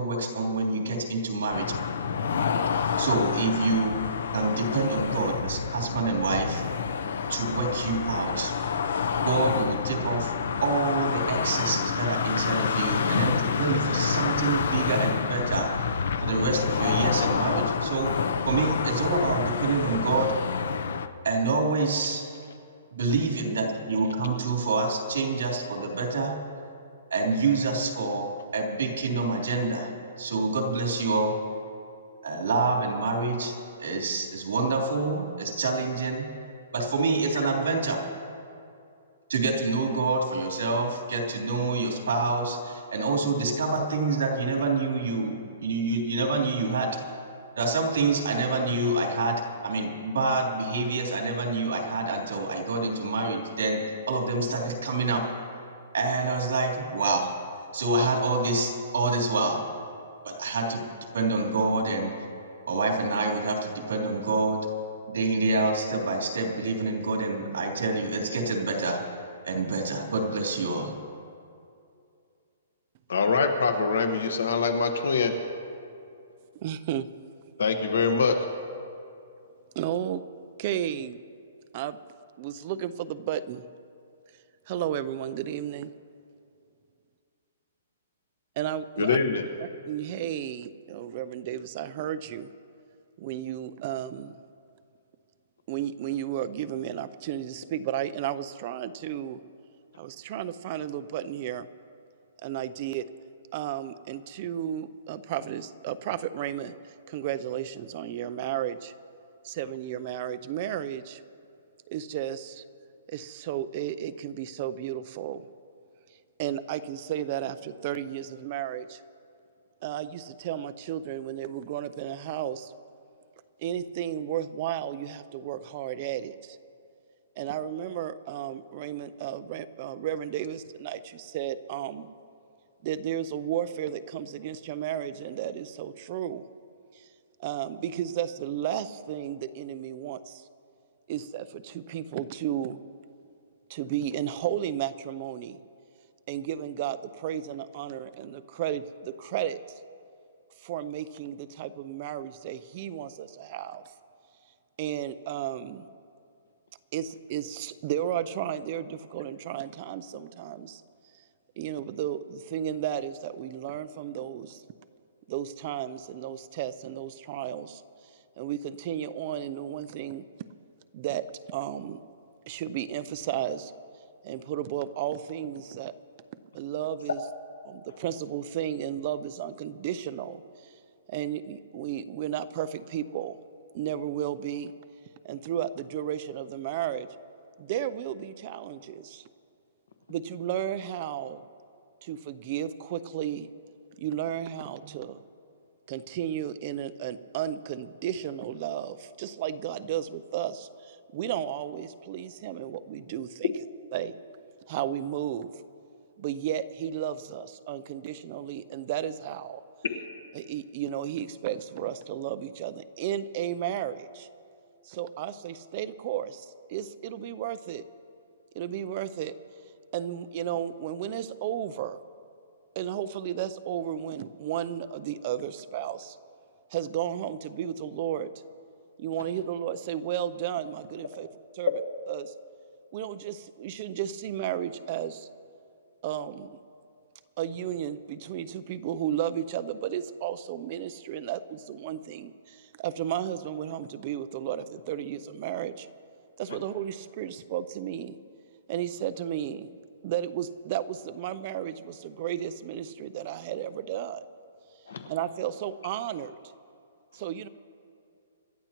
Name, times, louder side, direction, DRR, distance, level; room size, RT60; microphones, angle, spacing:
voice 1, 0.0-1.8 3.0-4.0 4.3-6.6 7.3-8.6 9.2-10.3 10.6-15.7 16.2-20.3 21.2-22.3 22.9-26.4 27.1-29.9 30.2-31.4 32.2-36.3 36.7-38.0 39.3-47.0 47.6-55.3 55.9-57.3 57.7-59.7 60.2-60.8 61.1-62.1 62.6-64.7 65.1-69.1 69.4-70.9, right 3 dB, 75° right, 0 dB, 3.3 m, -27 dB
sound 1, 1.5-21.1, left 6 dB, 65° left, 0.7 m, -28 dB
voice 2, 73.1-75.3 77.6-78.4 89.0-89.4 254.9-255.0, left 5 dB, 85° left, 6 dB, 1.3 m, -24 dB
voice 3, 76.6-77.1 79.8-80.2 80.6-81.2 81.7-82.0 82.4-83.6 84.7-85.9 88.6-89.2 89.6-92.5 93.2-94.3 95.7-99.4 100.0-101.7 102.4-103.1 103.5-106.7 107.1-108.9 109.4-111.2 111.9-112.6 113.1-115.4 116.4-119.0 119.8-122.7 123.6-126.6 127.4-132.1 132.8-136.4 136.9-137.1 137.4-140.4 141.1-142.8 143.7-145.6 146.3-149.6 150.6-153.8 154.8-155.9 156.9-160.8 161.6-164.6 165.3-167.8 168.4-170.2 170.9-172.0 172.5-173.7 174.2-175.9 176.5-177.2 177.6-180.4 181.1-183.4 183.7-184.7 185.2-187.1 187.6-189.2 190.1-191.4 192.0-193.5 194.0-195.2 195.9-203.5 203.9-204.1 204.7-205.5 206.2-209.6 210.3-214.3 214.8-217.8 218.5-219.3 219.9-222.0 222.8-226.2 226.7-228.3 229.0-231.3 231.5-231.7 232.1-232.3 232.9-235.3 236.0-236.5 237.4-245.9 246.4-248.2 248.7-249.7 250.0-254.3 255.1-256.4 257.1-257.5, right 10 dB, 35° right, 13 dB, 0.5 m, -33 dB
26.5 x 13.0 x 3.0 m, 2.5 s
hypercardioid pair, 170°, 0 cm